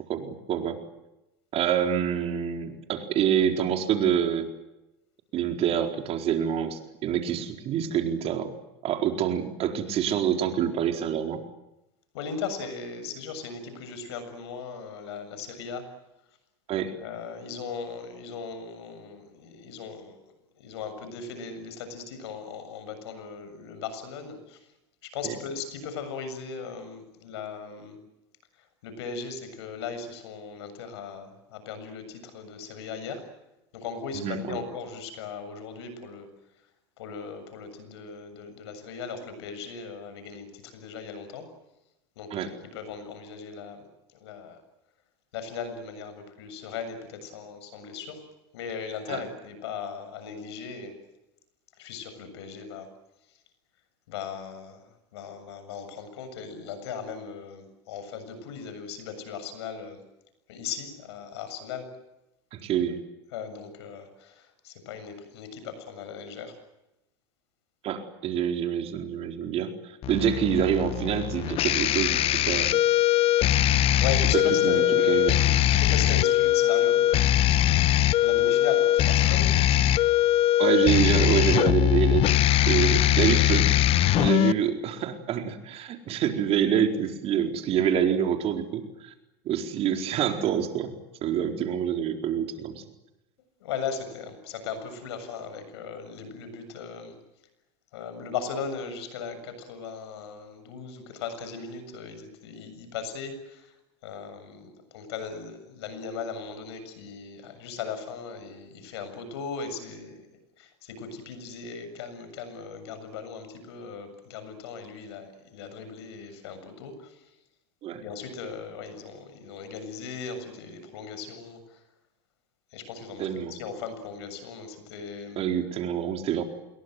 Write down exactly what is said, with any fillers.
pourquoi pas, pourquoi pas. Hem, ap et tu en penses quoi de l'Inter potentiellement? Parce qu'il y en a qui s qui disent que l'Inter a autant a toutes ses chances autant que le Paris Saint-Germain. Moi, l'Inter, c'est c'est sûr, c'est une équipe que je suis un peu moins, euh, la, la Serie A. Oui, Euh, ils ont, ils ont, ils ont, ils ont un peu défait les, les statistiques en, en- en battant le, le Barcelone. Je pense qu'il peut, ce qui peut favoriser euh, la, le P S G, c'est que là, ils se sont, l'Inter a, a perdu le titre de Serie A hier. Donc en gros, ils se mmh battaient ouais, encore jusqu'à aujourd'hui pour le, pour le, pour le titre de, de- de la Serie A, alors que le P S G euh, avait gagné le titre déjà il y a longtemps. Donc ouais, peut-être qu'ils peuvent en- envisager la, la, la finale de manière un peu plus sereine et peut-être sans, sans blessure. Mais euh, l'Inter ouais, n'est pas à négliger. Et je suis sûr que le P S G va, va, va, va- va en prendre compte. Et l'Inter a même, euh, en phase de poule, ils avaient aussi battu Arsenal euh, ici, à, à Arsenal. OK, oui. Euh, donc euh, c'est pas une, ép- une équipe à prendre à la légère. Ouais, j'im j'imagine j'imagine bien. Mais déjà qu'ils arrivent en finale, c'est déjà quelque chose, c'est pas Ouais, c'est je pas sais pas si toutes les équipes qui arrivent. t'as, je sais pas si t'avais suivi le scénario de, de la demi-finale contre Barcelone. Ouais, j'ai j'ai ouais, j'ai regardé des highlights et là juste, j'ai vu des highlights aussi, heu, parce qu'il y avait l'aller et le retour du coup, aussi aussi intense quoi. Ça faisait un petit moment que je n'avais pas vu un truc comme ça. Ouais, là, c'était un, c'était un peu fou la fin avec euh, les- le but. Euh, euh, le Barcelone, euh, jusqu'à la quatre-vingt-douze ou quatre-vingt-treizième minute, euh, ils étaient, ils, ils passaient. Euh, donc, tu as Lamine Yamal à un moment donné qui, juste à la fin, il, il fait un poteau et ses, ses coéquipiers disaient calme, calme, garde le ballon un petit peu, euh, garde le temps. Et lui, il a, il a dribblé et fait un poteau. Ouais, Et ensuite, euh, ouais, ils ont, ils ont égalisé. Ensuite, il y a eu des prolongations. Et je pense qu'ils ont marqué tellement. aussi en fin de prolongation. Donc, c'était. Ouais, exactement, en gros, c'était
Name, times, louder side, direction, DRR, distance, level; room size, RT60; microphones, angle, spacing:
voice 1, 0.1-0.8 1.5-4.5 5.3-8.5 8.8-11.4 16.7-16.9 25.2-25.3 34.1-34.6 42.3-42.5 49.1-49.2 62.5-63.0 67.8-72.8 74.3-74.8 75.1-75.6 80.6-82.3 82.6-83.7 84.2-89.1 89.4-90.9 91.2-92.8 117.8-118.0 123.2-123.5 125.4-126.4, right 9 dB, 50° right, 5 dB, 4.4 m, -26 dB
voice 2, 12.1-15.9 17.0-20.2 20.6-24.7 25.0-28.0 28.8-33.2 33.7-36.3 37.0-41.5 42.2-43.8 44.1-44.6 45.3-48.2 48.5-50.9 51.8-52.9 54.1-60.0 60.5-61.9 63.3-66.6 74.0-77.3 78.2-79.6 93.6-97.2 97.9-103.7 104.0-117.2 118.0-121.8 122.7-125.5, left 5 dB, 80° left, 10 dB, 7.3 m, -38 dB
sound 1, 70.0-84.5, left 13 dB, 45° left, 1.0 m, -21 dB
28.0 x 22.5 x 7.9 m, 0.96 s
supercardioid pair, 105°, 14 cm